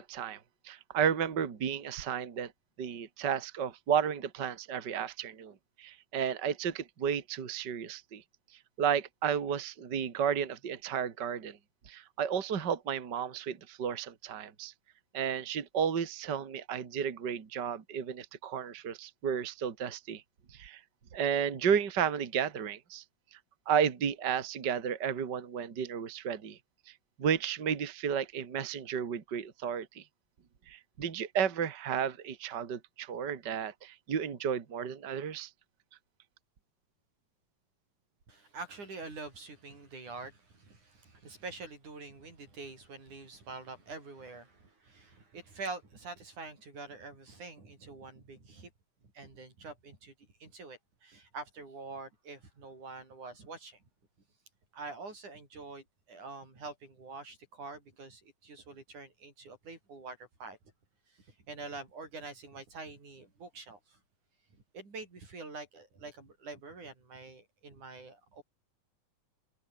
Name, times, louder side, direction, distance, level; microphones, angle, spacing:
voice 1, 0.0-2.5 2.8-8.2 8.8-11.6 11.9-14.7 15.1-20.2 20.5-20.8 21.1-23.0 23.3-23.4 23.7-26.6 26.9-27.0 27.2-30.0 30.7-35.5, right 8 dB, 40° right, 2.3 m, -33 dB
voice 2, 38.3-48.7 49.1-50.1 50.4-53.8 54.7-60.6 61.1-64.0 64.5-68.4, right 3 dB, 85° right, 9.3 m, -46 dB
omnidirectional pair, 3.4 m